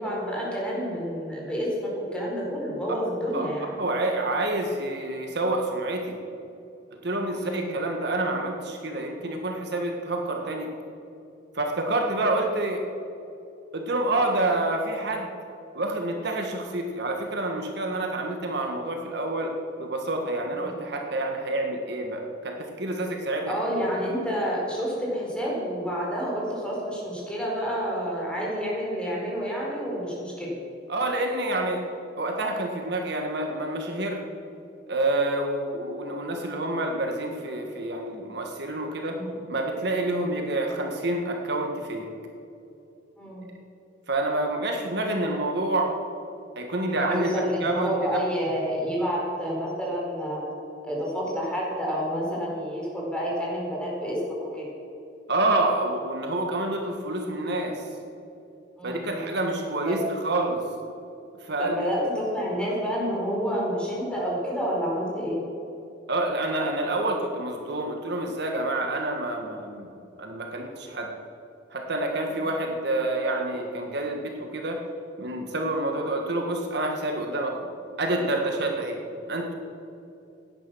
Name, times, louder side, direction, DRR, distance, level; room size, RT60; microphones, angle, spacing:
voice 1, 0.0-3.7 7.3-7.7 20.6-20.8 23.5-30.5 39.1-39.5 43.2-43.5 47.1-50.4 50.8-54.7 58.8-59.3 59.9-60.0 61.6-65.4 72.2-72.4, equal, 5° left, -4 dB, 4.3 m, -29 dB
voice 2, 3.8-6.2 7.0-10.7 11.5-12.8 13.7-15.3 15.7-19.5 19.8-23.5 30.9-31.8 32.2-34.2 34.9-39.2 39.5-42.1 44.1-45.9 46.5-47.9 55.3-57.8 58.8-60.6 61.4-61.8 66.1-69.9 70.2-71.1 71.7-74.8 75.2-77.7 78.0-79.0 79.3-79.5, right 2 dB, 60° right, 2 dB, 1.5 m, -28 dB
17.0 x 9.9 x 6.2 m, 2.8 s
head